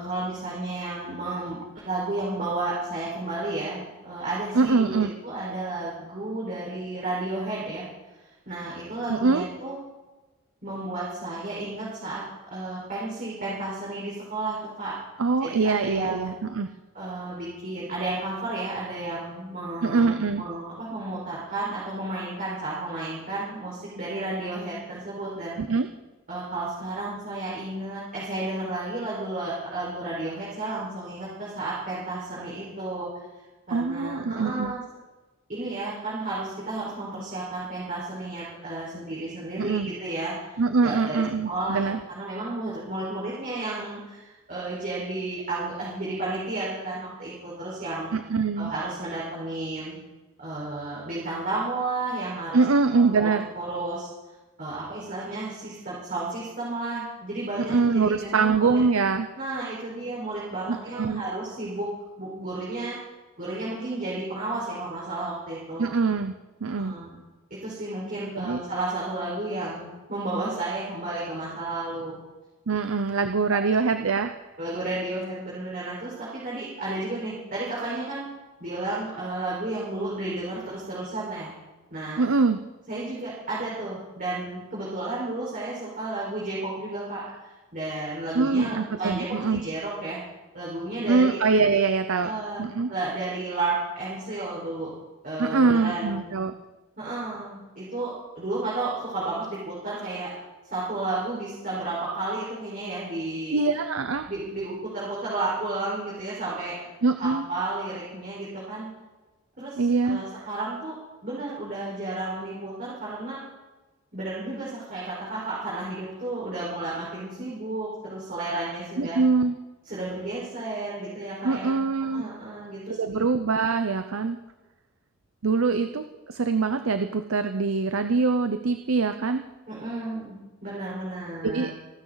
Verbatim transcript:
Kalau misalnya yang mem lagu yang membawa saya kembali ya, eee, ada sih Mhm dulu mhm. itu ada lagu dari Radiohead ya. Nah itu Mhm. lagunya tuh membuat saya inget saat, eee, pensi, pentas seni di sekolah tuh, Kak. Oh, Jadi iya ada iya yang, iya, mhm. eee, bikin ada yang cover ya, ada yang me Mhm me mhm. apa, memutarkan atau memainkan saat memainkan musik dari Radiohead tersebut dan, Mhm. eee, kalau sekarang saya inget eh, saya denger lagi lagu la lagu Radiohead, saya langsung inget ke saat pentas seni itu. Karena Oh, mhm heeh, mhm. se ini ya, kan harus kita harus mempersiapkan pentas seninya, eee, sendiri-sendiri Mhm. gitu ya, Mhm da mhm dari mhm, sekolah, bener. karena memang mur murid-muridnya yang, eee, jadi ang eh, jadi panitia tuh kan waktu itu. Terus yang, eee, Mhm. harus ngedatengin, eee, bintang tamulah, yang harus, Mhm eee, mhm, ngur bener. ngurus, eee, apa istilahnya, sistem sound system-lah. Jadi banyak tuh, Mhm, jadi ngurus memang murid panggung ya. nah itu dia, murid banget yang Mhm. harus sibuk, bu gurunya gurunya mungkin jadi pengawas ya kalau nggak salah waktu itu. Mhm, mhm. Heeh, itu sih mungkin, eee, Jadi salah satu lagu yang membawa saya kembali ke masa lalu. Mhm, lagu Tapi Radiohead ya. lagu Radiohead, bener bener. Nah terus tapi tadi ada juga nih, tadi Kakaknya kan bilang, eee, lagu yang dulu didengar terus-terusan ya. Nah, Mhm. saya juga ada tuh dan kebetulan dulu saya suka lagu J-pop juga, Kak. Dan Mmm, lagunya apa bukan tuh? J-pop sih, Mhm. J-rock ya. Lagunya Mmm, dari oh iya iya iya, tahu. heeh, Mhm. la dari L'Arc en Ciel dulu, eee, Mhm beneran mhm, tahu. heeh, itu dulu nggak tahu suka banget diputer kayak satu lagu bisa berapa kali itu kayaknya ya di Iya, heeh. di diputer-puter la ulang gitu ya sampai Mhm. hafal liriknya gitu kan. Terus, Iya. eee, sekarang tuh bener udah jarang diputer karena bener juga sa kayak kata Kakak, karena hidup tuh udah mulai makin sibuk, terus seleranya sudah Mhm. sudah bergeser gitu ya, Kak, ya. Mhm. Heeh heeh, gitu Sudah sih. berubah ya kan. Dulu itu sering banget ya diputar di radio, di T V ya kan. Mhm, benar Jadi benar.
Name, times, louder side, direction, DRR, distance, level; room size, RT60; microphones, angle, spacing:
voice 1, 0.0-1.6 1.8-7.9 8.5-9.8 10.6-14.9 15.4-16.4 16.9-20.1 20.4-25.6 26.3-33.1 33.7-34.8 35.5-41.9 42.1-48.1 48.6-50.0 50.4-52.6 52.9-54.1 54.6-58.8 59.4-61.9 62.2-63.0 63.4-65.9 66.8-67.2 67.6-72.2 73.6-73.7 74.6-78.3 78.6-81.5 81.9-82.3 82.9-87.2 87.7-90.2 90.5-91.4 92.2-94.9 95.2-96.4 97.0-100.3 100.7-103.6 104.3-106.9 107.2-108.9 109.6-110.9 111.2-113.4 114.1-119.2 119.8-121.8 122.1-123.2 129.7-131.7, right 2 dB, 45° right, -7 dB, 4.8 m, -32 dB
voice 2, 4.5-5.1 9.1-9.5 15.2-16.7 19.8-20.4 25.6-25.9 33.7-34.7 39.6-39.9 40.6-42.0 48.1-48.7 52.5-53.5 57.6-59.3 60.7-61.2 65.8-66.4 66.6-67.0 68.3-68.6 72.7-74.4 82.2-82.7 88.3-89.6 91.1-92.3 92.6-92.9 95.4-96.5 103.5-104.3 107.0-107.4 109.8-110.2 119.0-119.6 121.4-122.3 122.9-124.4 125.4-129.4 131.4-131.7, right 4 dB, 75° right, 9 dB, 0.7 m, -23 dB
26.0 x 12.5 x 4.0 m, 1.1 s
head